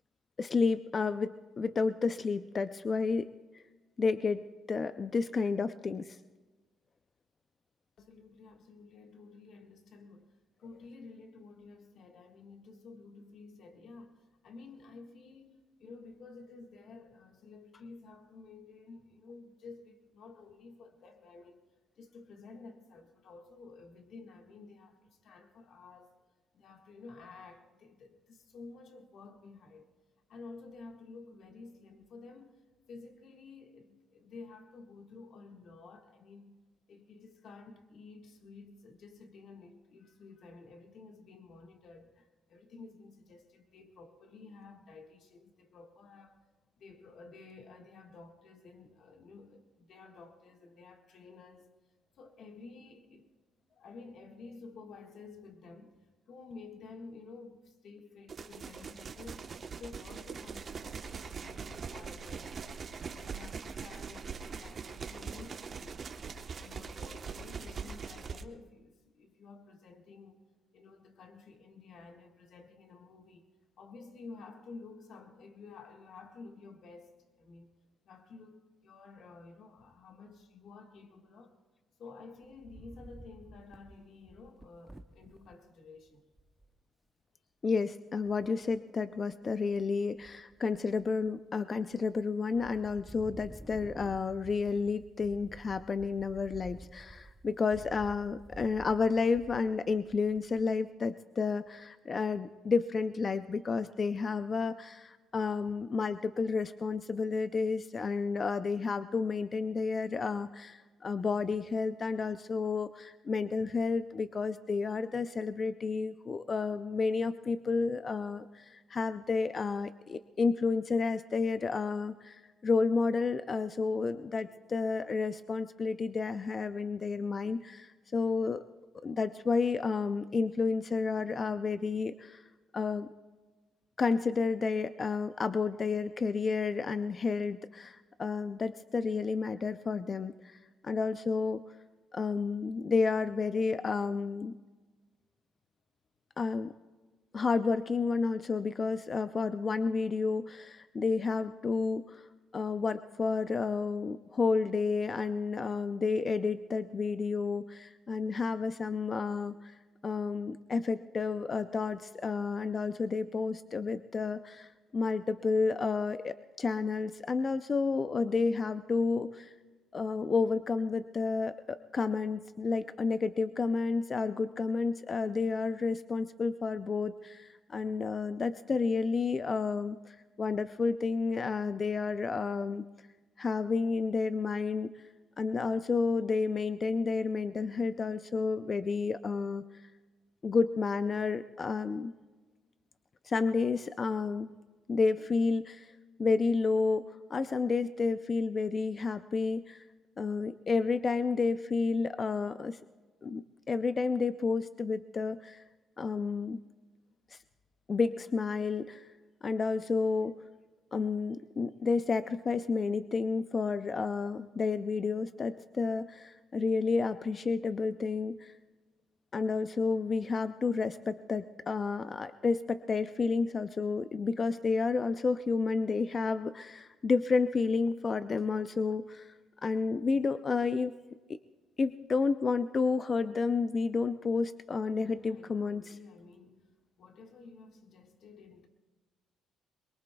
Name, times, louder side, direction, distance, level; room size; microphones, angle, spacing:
voice 1, 0.4-3.3 4.0-6.2 87.6-128.6 129.0-132.4 132.7-133.1 134.0-141.6 142.1-144.5 146.4-146.7 147.3-159.7 160.0-169.5 169.9-182.8 183.4-185.0 185.4-189.6 190.4-192.1 193.2-194.5 194.9-195.9 196.2-199.8 200.2-202.8 203.2-205.6 206.0-206.6 207.3-207.4 207.9-209.1 209.4-210.3 210.9-218.5 219.3-229.3 229.6-230.9 231.8-236.0, left 4 dB, 40° left, 0.5 m, -31 dB
voice 2, 8.0-10.3 10.6-21.7 22.0-26.1 26.5-29.9 30.3-36.6 36.9-46.4 46.8-51.7 52.1-53.3 53.7-62.8 63.1-66.1 66.5-70.5 70.7-73.5 73.8-77.1 77.4-77.7 78.0-81.6 82.0-86.3 113.6-113.8 234.9-236.7 237.0-238.7, left 4 dB, 70° left, 1.6 m, -52 dB
sound 1, 58.3-68.4, right 5 dB, 50° right, 1.0 m, -42 dB
Wind, 82.4-85.5 86.1-86.2 86.4-86.7 88.2-88.8 89.3-89.8 90.1-91.3 91.8-92.2 92.5-100.7, right 1 dB, 10° right, 0.6 m, -52 dB
23.5 x 22.0 x 2.3 m
cardioid pair, 90°, 0 cm